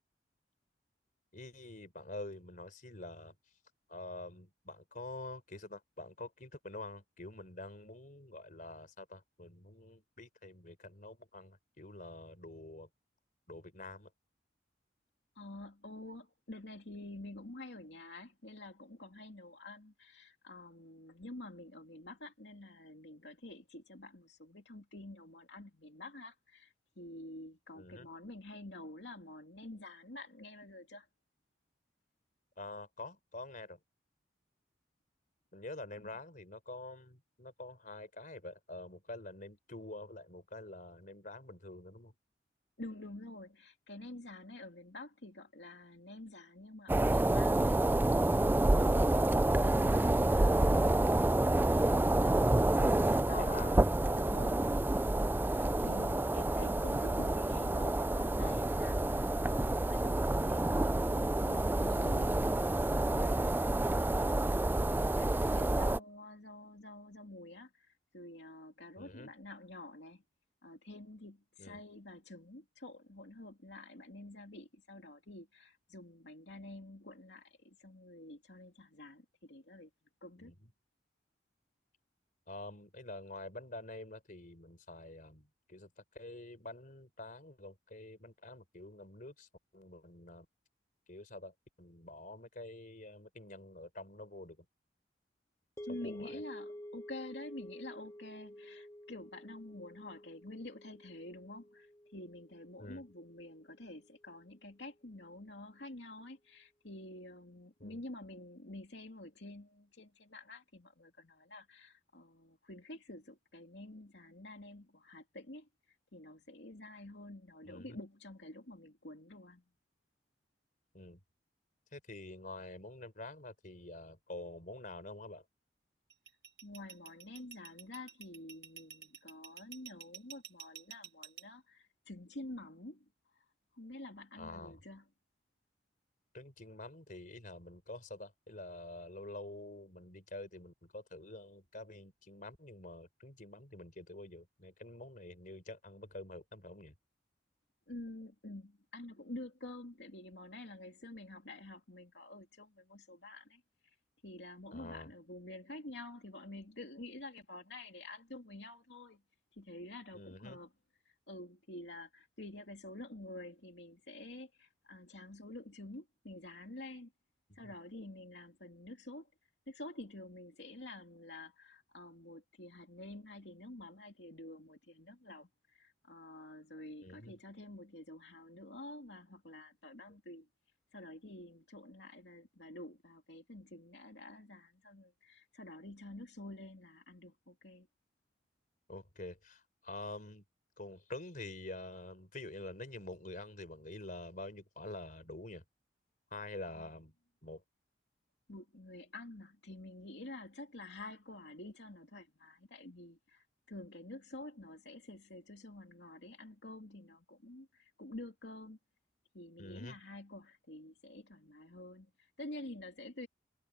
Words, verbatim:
Ý, bạn ơi, mình hỏi xin là ờ, bạn có kiểu sao ta? Bạn có kiến thức về nấu ăn không? Kiểu mình đang muốn gọi là sao ta? Mình muốn biết thêm về cách nấu món ăn á, kiểu là đồ đồ Việt Nam á. Ờ, ừ, đợt này thì mình cũng hay ở nhà ấy, nên là cũng có hay nấu ăn. Ờm, nhưng mà mình ở miền Bắc á, nên là mình có thể chỉ cho bạn một số cái thông tin nấu món ăn ở miền Bắc ha. Thì có cái Ừ. món mình hay nấu là món nem rán, bạn nghe bao giờ chưa? Ờ, có có nghe rồi. Mình nhớ là nem rán thì nó có nó có hai cái vậy. Ờ, một cái là nem chua với lại một cái là nem rán bình thường nữa đúng không? Đúng đúng rồi. Cái nem rán này ở miền Bắc thì gọi là nem rán, nhưng mà ở miền Nam ấy thì người ta sẽ gọi là nem rán. Và cái nem này thì cực kỳ dễ làm và rất là dễ ngon. Thì bạn sẽ lấy rau rau rau rau mùi á, rồi ờ, cà rốt thì Ừ. bạn nạo nhỏ này, ờ, thêm thịt Ừ. xay và trứng trộn hỗn hợp lại, bạn nêm gia vị, sau đó thì dùng bánh đa nem cuộn lại xong rồi cho lên chảo rán, thì đấy là về phần công Ừ. thức. Um, ấy là ngoài bánh đa nem đó thì mình xài um, kiểu sao ta, cái bánh tráng không, cái bánh tráng mà kiểu ngâm nước xong mình uh, kiểu sao ta, mình bỏ mấy cái uh, mấy cái nhân ở trong nó vô được không? Xong Mình cuộn nghĩ lại. là ok đấy, mình nghĩ là ok. Kiểu bạn đang muốn hỏi cái nguyên liệu thay thế đúng không? Thì mình thấy mỗi Ừ. một vùng miền có thể sẽ có những cái cách nấu nó khác nhau ấy. Thì ừm, Ừ. mình nhưng mà mình mình xem ở trên trên trên mạng á, thì mọi người có nói là ờ, khuyến khích sử dụng cái nem rán đa nem của Hà Tĩnh ấy, thì nó sẽ dai hơn, nó đỡ bị Ừ. bục trong cái lúc mà mình cuốn đồ ăn. Ừ. Thế thì ngoài món nem rán ra thì uh, còn món nào nữa không các bạn? Ngoài món nem rán ra thì mình có nấu một món là món ờ, trứng chiên mắm. Không biết là bạn ăn bao giờ À, chưa? trứng chiên mắm thì ý là mình có sao ta, ý là lâu lâu mình đi chơi thì mình có thử uh, cá viên chiên mắm, nhưng mà trứng chiên mắm thì mình chưa thử bao giờ. Nên cái món này hình như chắc ăn với cơm hợp lắm phải không nhỉ? Ừm, ừm, ăn nó cũng đưa cơm, tại vì cái món này là ngày xưa mình học đại học mình có ở chung với một số bạn ấy. Thì là mỗi một bạn À. ở vùng miền khác nhau thì bọn mình tự nghĩ ra cái món này để ăn chung với nhau thôi. Thì thấy là nó cũng Ừ. hợp. Ừ, thì là tùy theo cái số lượng người thì mình sẽ à, tráng số lượng trứng, mình rán lên. Sau đó thì mình làm phần nước sốt. Nước sốt thì thường mình sẽ làm là ờ, một thìa hạt nêm, hai thìa nước mắm, hai thìa đường, một thìa nước lọc. Ờ, rồi có thể Ừ. cho thêm một thìa dầu hào nữa, và hoặc là tỏi băm tùy. Sau đó thì trộn lại và và đổ vào cái phần trứng đã đã rán xong rồi, sau đó thì cho nước sôi lên là ăn được, ok. Ok. Um, còn trứng thì ờ, ví dụ như là nếu như một người ăn thì bạn nghĩ là bao nhiêu quả là đủ nhỉ? Hai hay Ờ, là một? một người ăn à thì mình nghĩ là chắc là hai quả đi cho nó thoải mái, tại vì thường cái nước sốt nó sẽ sệt sệt chua chua ngọt ngọt đấy, ăn cơm thì nó cũng cũng đưa cơm, thì mình nghĩ là Ừ. hai quả thì sẽ thoải mái hơn. Tất nhiên thì nó sẽ tùy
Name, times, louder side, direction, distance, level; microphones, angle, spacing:
voice 1, 1.3-3.4 3.9-12.9 13.5-14.1 27.7-28.1 32.6-33.8 35.5-42.1 53.4-53.8 69.0-69.3 71.6-71.8 80.4-80.7 82.5-90.5 91.1-94.7 95.9-96.4 102.8-103.0 107.8-108.0 117.6-118.0 120.9-121.2 121.9-125.4 134.3-134.8 136.3-146.9 154.7-155.1 160.1-160.6 167.6-167.7 177.0-177.4 188.9-190.4 190.8-195.6 196.3-197.1 197.4-197.6 209.6-210.0, left 2 dB, 50° left, 4.1 m, -47 dB
voice 2, 15.3-31.1 36.0-36.1 42.8-50.6 52.7-53.7 54.1-64.3 64.7-70.2 70.6-79.9 80.2-80.5 95.9-115.7 116.1-119.6 126.6-133.0 133.7-135.0 147.9-153.6 154.2-159.2 159.5-160.7 161.3-167.1 167.5-169.3 169.7-180.5 180.9-187.9 198.5-208.8 209.3-213.3, left 2 dB, 75° left, 2.8 m, -49 dB
sound 1, 46.9-66.0, right 1 dB, 10° right, 0.3 m, -28 dB
sound 2, 95.8-104.1, equal, 15° left, 2.8 m, -51 dB
sound 3, 126.1-131.4, right 9 dB, 70° right, 6.1 m, -50 dB
head